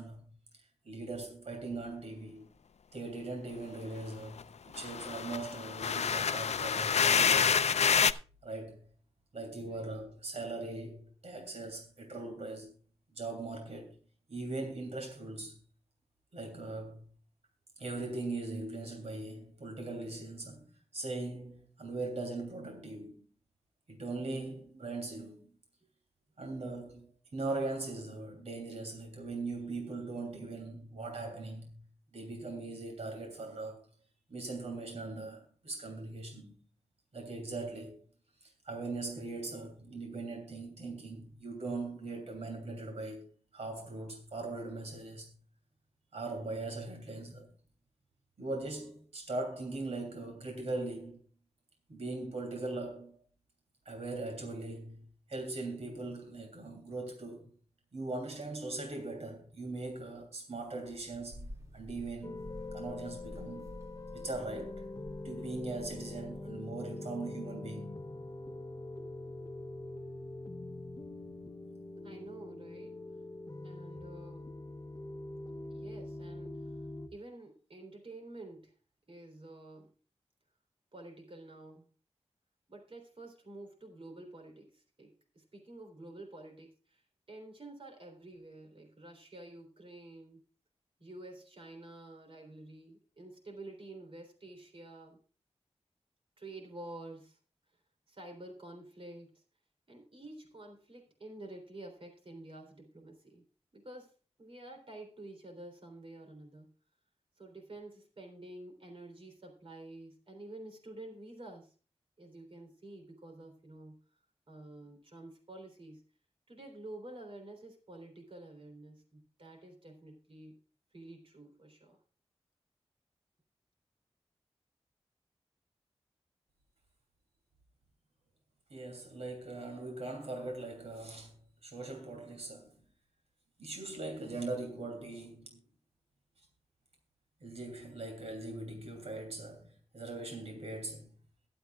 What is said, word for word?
leaders fighting on T V. They didn't even realize uh, change almost uh, right, like your uh, salary, taxes, petrol price, job market, even interest rules. Like uh, everything is influenced by political decisions. uh, Saying unaware doesn't protect you; it only brands you. And uh, ignorance is uh, dangerous. Like when you people don't even what happening, they become easy target for uh, misinformation and uh, miscommunication. Like exactly, awareness creates a independent think, thinking. You don't get manipulated by half truths, forwarded messages, or biased headlines. You are just start thinking like uh, critically. Being political uh, aware actually helps in people like uh, growth too. You understand society better, you make uh, smarter decisions, and even convergence become richer, right, to being a citizen and more informed human being. I know, right? And uh, yes, and even entertainment is uh, political now. But let's first move to global politics. Like, speaking of global politics, tensions are everywhere, like Russia, Ukraine, U S China rivalry, instability in West Asia, trade wars, cyber conflicts, and each conflict indirectly affects India's diplomacy because we are tied to each other some way or another. So, defense spending, energy supplies, and even student visas, as you can see, because of you know uh, Trump's policies. Today, global awareness is political awareness. That is definitely really true for sure. Yes, like uh, and we can't forget like uh, social politics. Uh, issues like gender equality, L G B T, like L G B T Q fights, uh, reservation debates,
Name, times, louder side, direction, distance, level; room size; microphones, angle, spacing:
voice 1, 0.0-2.5 2.9-7.8 8.4-8.9 9.3-12.7 13.1-14.0 14.3-15.6 16.3-17.1 17.8-20.7 20.9-23.2 23.9-25.4 26.4-31.8 32.1-33.9 34.3-36.6 37.1-38.0 38.4-43.3 43.5-45.3 46.1-47.5 48.4-51.2 51.9-53.2 53.8-57.5 57.9-63.8 64.1-64.8 65.2-68.0 128.7-131.4 131.6-132.7 133.6-135.6 137.4-141.1, right 2 dB, 80° right, 3.0 m, -40 dB
sound 1, 4.4-4.5 4.7-8.1, left 6 dB, 80° left, 0.4 m, -28 dB
sound 2, 61.3-66.6, equal, 30° right, 2.3 m, -50 dB
sound 3, 62.2-77.1, left 2 dB, 30° left, 0.9 m, -44 dB
voice 2, 72.0-73.0 73.6-74.5 75.7-76.8 77.1-78.7 79.1-79.9 80.9-81.9 82.7-90.4 91.0-95.2 96.4-97.4 98.1-99.4 99.9-103.4 103.7-104.1 104.4-106.7 107.4-111.7 112.2-114.0 114.5-116.0 116.5-120.6 120.9-122.0, right 2 dB, 60° right, 3.5 m, -50 dB
22.5 x 7.9 x 2.4 m
wide cardioid pair, 100°, 11 cm